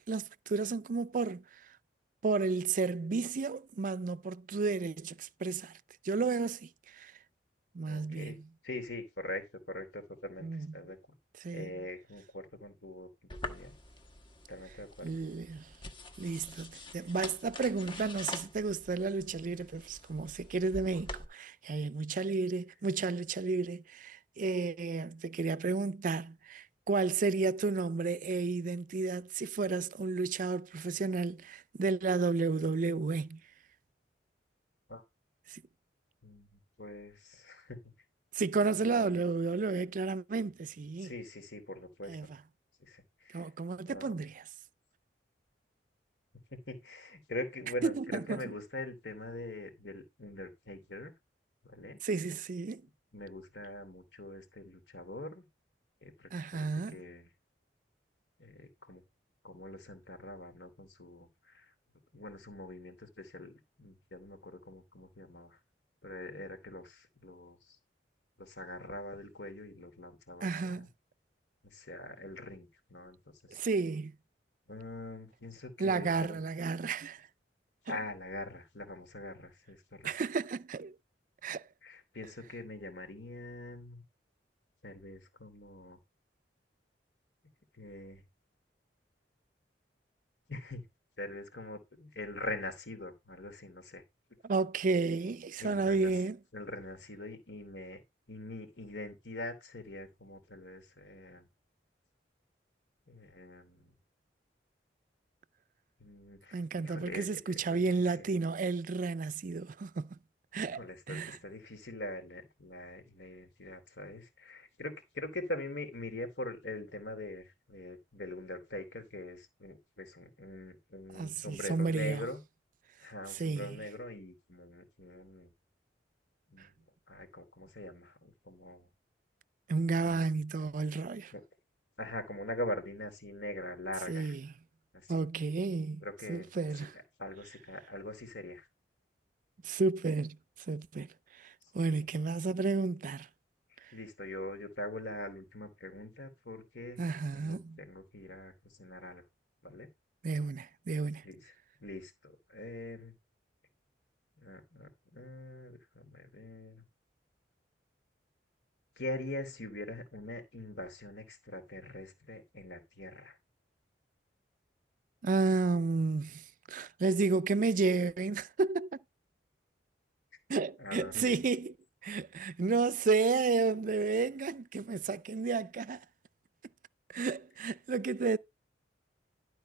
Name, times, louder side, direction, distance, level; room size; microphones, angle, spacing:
voice 1, 0.1-1.4 2.2-5.7 6.0-7.1 7.7-8.5 10.4-10.7 11.4-11.7 15.0-15.7 16.2-33.4 35.5-35.6 38.3-41.1 42.1-42.3 43.3-44.4 47.8-48.5 52.0-52.8 56.3-57.0 70.4-70.9 73.5-74.2 75.8-77.3 77.9-78.0 80.0-80.9 81.4-81.7 94.4-96.4 106.5-110.2 110.5-111.4 121.1-122.2 123.3-123.8 129.7-131.3 134.1-134.5 135.1-136.9 139.6-140.4 140.7-143.3 143.8-143.9 147.0-147.8 150.2-151.2 165.2-168.9 170.5-171.7 172.0-176.0 177.1-178.4, right 4 dB, 50° right, 0.4 m, -32 dB
voice 2, 7.9-8.4 8.6-11.0 11.5-13.1 13.4-13.8 14.5-15.2 34.9-35.0 36.2-37.9 38.7-39.2 41.0-42.2 42.8-43.5 43.9-44.1 46.5-51.1 51.6-52.0 53.1-55.5 56.0-57.3 58.4-59.0 59.4-61.7 62.1-65.6 66.0-67.8 68.4-70.7 71.6-73.2 73.5-73.6 74.7-76.4 77.9-80.1 81.8-84.0 84.8-86.0 87.8-88.2 90.5-90.8 91.2-94.0 95.6-96.1 96.5-98.0 98.3-101.4 103.1-103.9 106.0-107.9 108.2-108.4 110.5-122.4 123.0-125.5 126.5-126.7 127.1-128.9 130.0-130.2 131.3-131.4 132.0-134.3 134.9-135.2 136.0-136.5 136.8-136.9 137.2-138.7 141.9-142.0 143.9-147.0 147.3-149.2 149.6-149.9 151.2-151.4 151.8-153.1 154.4-156.8 159.0-163.4 170.8-171.4, left 1 dB, 75° left, 2.9 m, -43 dB
sound 1, 13.3-21.2, left 2 dB, 30° left, 1.3 m, -45 dB
12.0 x 4.5 x 5.5 m
head